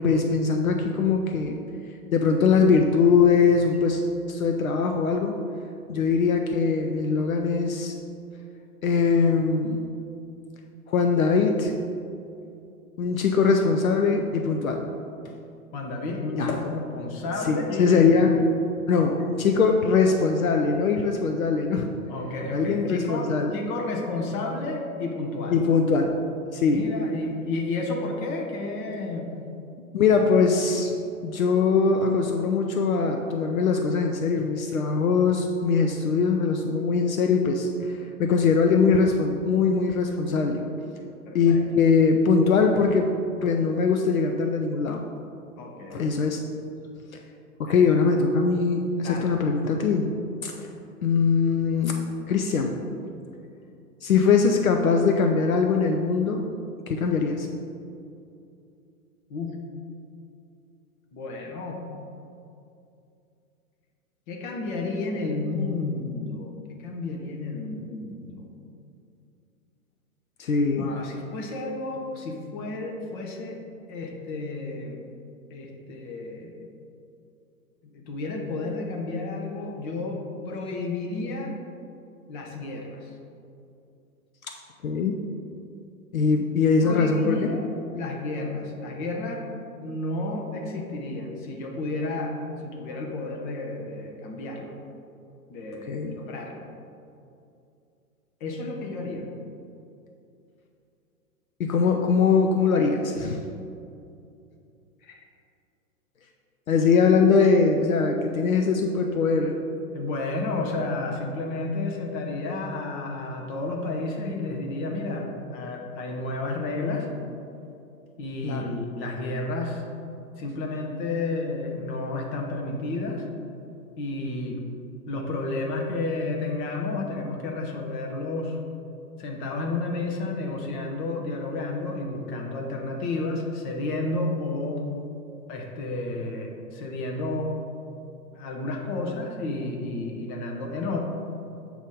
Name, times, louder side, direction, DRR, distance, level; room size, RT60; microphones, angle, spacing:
voice 1, 0.0-1.6 2.1-4.0 4.3-5.3 5.9-7.9 8.8-9.8 10.9-11.7 13.0-14.8 15.3-15.4 16.4-16.7 17.4-18.3 18.9-21.9 22.5-23.5 25.5-26.1 26.5-26.8 29.9-30.9 31.2-40.6 41.3-43.1 43.4-45.0 45.9-46.4 47.1-47.2 47.7-50.1 50.4-50.7 51.0-52.0 52.3-52.8 54.0-56.4 56.9-57.5 70.4-70.9 84.8-85.1 86.1-87.5 95.9-96.1 101.6-103.4 106.7-109.5 118.4-118.8, left 5 dB, 70° left, 3 dB, 0.6 m, -22 dB
voice 2, 15.7-18.2 19.0-19.3 22.1-23.3 23.5-25.6 26.7-29.3 41.2-41.6 45.6-46.0 47.7-47.8 49.0-49.3 59.3-59.5 61.1-61.8 64.3-68.5 70.8-73.6 73.9-75.0 75.5-76.7 77.8-81.5 82.3-83.1 86.8-87.6 87.9-89.4 89.8-92.4 92.6-94.7 95.5-96.7 98.4-99.2 105.0-105.2 109.9-117.1 118.2-119.8 120.4-123.3 124.0-124.6 125.1-128.6 129.2-134.9 135.5-137.5 138.3-141.0, left 2 dB, 35° left, 1 dB, 1.0 m, -31 dB
8.1 x 3.1 x 5.2 m, 2.6 s
figure-of-eight pair, 110°, 43 cm